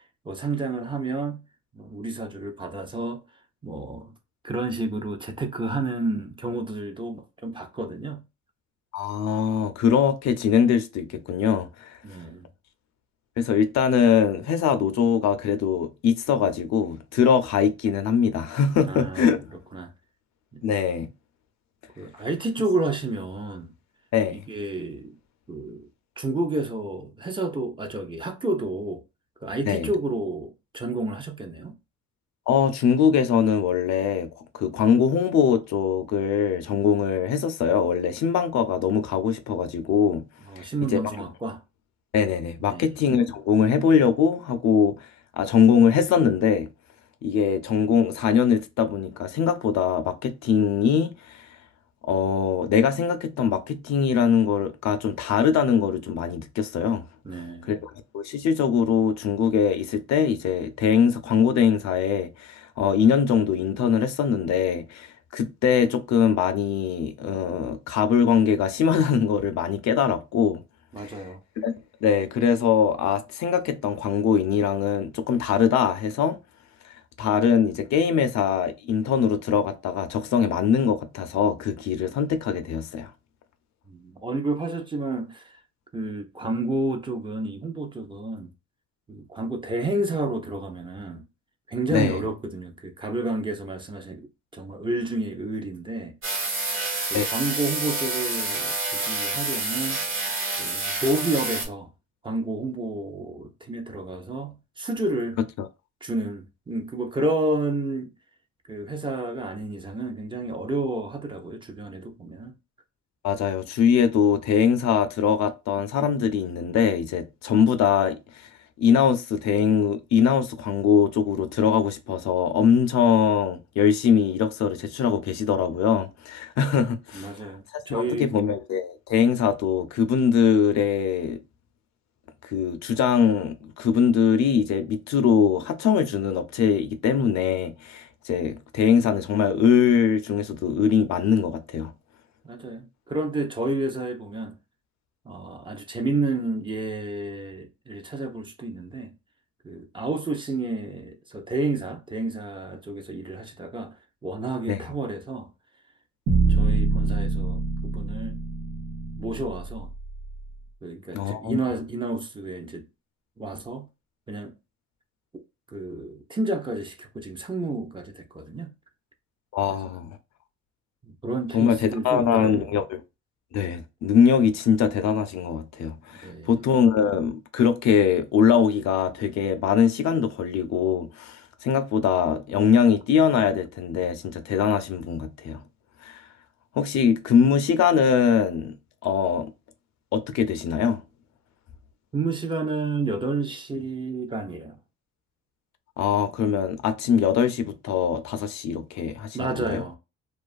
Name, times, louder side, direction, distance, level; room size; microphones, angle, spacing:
voice 1, 0.2-1.4 1.7-3.2 3.6-4.1 4.4-8.2 12.0-12.5 18.8-19.4 19.7-19.9 20.5-20.7 22.0-23.7 24.3-25.2 25.5-25.9 26.2-29.0 29.4-31.7 40.5-41.6 42.6-43.0 57.2-57.8 70.9-71.4 83.9-85.6 85.9-88.5 89.1-91.2 91.7-94.3 94.5-96.2 97.1-100.0 100.6-101.9 102.2-105.4 106.0-108.1 108.7-112.5 127.1-128.3 142.4-144.5 145.2-149.1 149.6-154.0 154.2-155.5 156.5-158.4 159.1-159.9 160.8-162.8 163.4-163.9 164.3-164.5 165.3-165.4 165.7-168.7 169.7-169.8 171.0-172.7 176.1-176.6 192.1-194.8 199.3-200.0, right 2 dB, 15° right, 0.5 m, -30 dB
voice 2, 8.9-12.0 13.4-19.5 20.6-21.1 24.1-24.4 29.7-29.9 32.5-34.3 34.5-40.2 40.6-40.7 40.9-41.0 42.1-45.1 45.4-46.7 47.2-51.5 52.0-57.1 57.7-70.6 71.0-71.2 71.6-71.7 72.0-76.4 77.2-83.1 91.9-92.2 97.1-97.3 113.2-118.2 118.8-127.5 127.9-131.4 132.4-141.9 154.7-154.8 161.1-161.6 169.5-170.2 171.5-173.0 173.5-185.6 186.0-186.2 186.8-188.8 189.0-189.5 190.1-191.0 196.0-199.8, left 7 dB, 65° left, 0.5 m, -22 dB
sound 1, 96.2-101.6, right 2 dB, 40° right, 1.2 m, -28 dB
sound 2, 156.3-160.5, right 3 dB, 75° right, 0.9 m, -25 dB
2.5 x 2.3 x 2.4 m
cardioid pair, 90°, 30 cm